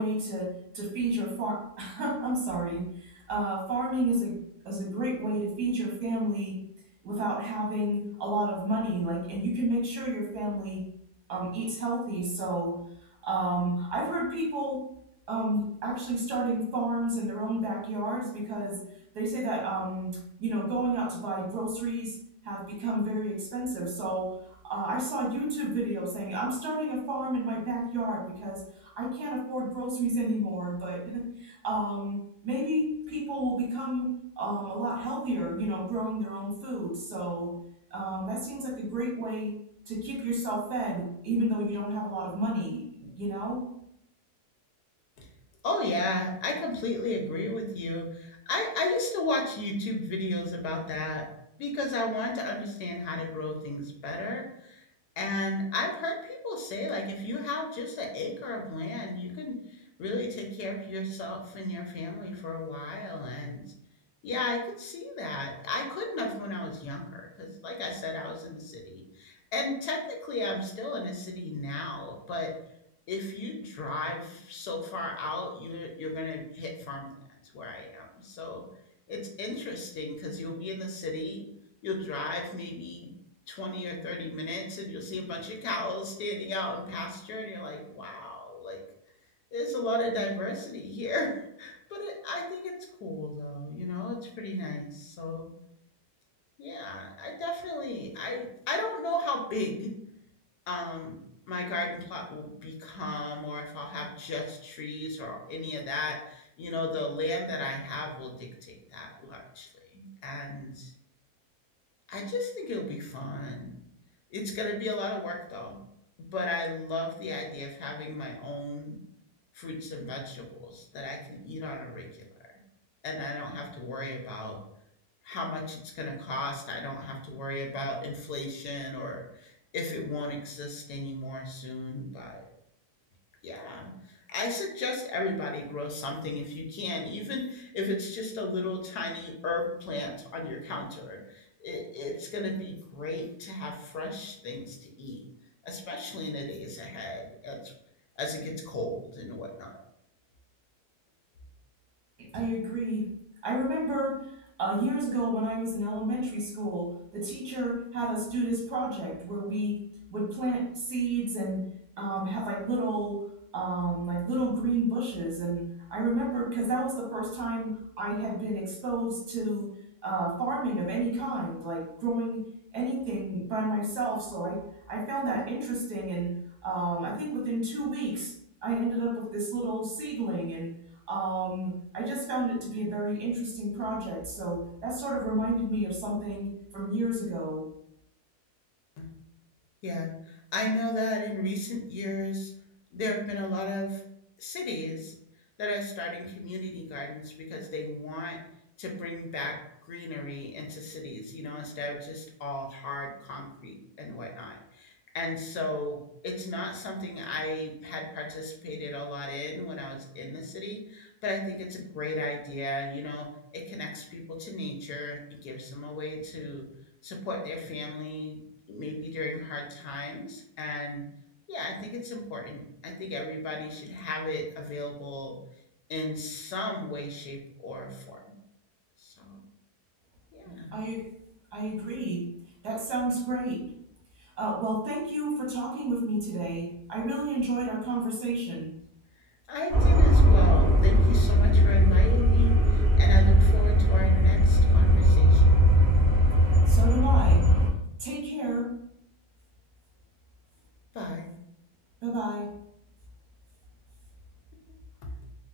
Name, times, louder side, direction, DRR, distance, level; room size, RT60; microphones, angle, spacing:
voice 1, 0.0-4.4 4.6-6.6 7.0-10.9 11.3-12.8 13.2-14.8 15.3-18.9 19.1-22.2 22.4-37.5 37.9-39.6 39.9-43.6 152.2-153.1 153.4-159.8 160.1-161.7 162.0-163.2 163.5-169.7 170.0-172.5 172.7-176.4 176.6-178.4 178.6-180.7 181.1-187.6 230.5-231.1 231.5-232.3 232.6-233.6 234.2-238.7 246.7-247.5 248.0-248.7 252.0-252.6, right 1 dB, 80° right, -2 dB, 1.4 m, -31 dB
voice 2, 45.6-51.3 51.6-54.8 55.2-63.6 64.2-72.5 73.1-77.1 77.5-78.6 79.1-81.5 81.8-83.1 83.5-88.8 89.5-95.5 96.6-99.9 100.7-101.2 101.5-110.9 112.1-113.7 114.3-115.8 116.3-119.0 119.5-122.3 123.0-124.6 125.2-132.5 133.4-145.2 145.6-147.7 148.2-149.7 189.0-189.1 189.8-192.5 192.9-194.0 194.4-195.1 195.6-198.4 198.8-199.6 199.9-216.7 217.0-218.4 218.7-221.0 221.5-225.3 225.9-228.2 229.0-229.4 230.3-230.8 239.5-245.5 250.9-251.3 255.0-255.1, left 2 dB, 85° left, 2 dB, 1.2 m, -35 dB
sound 1, 239.7-247.7, equal, 60° right, 0.6 m, -19 dB
3.6 x 2.3 x 2.4 m, 0.73 s
omnidirectional pair, 1.7 m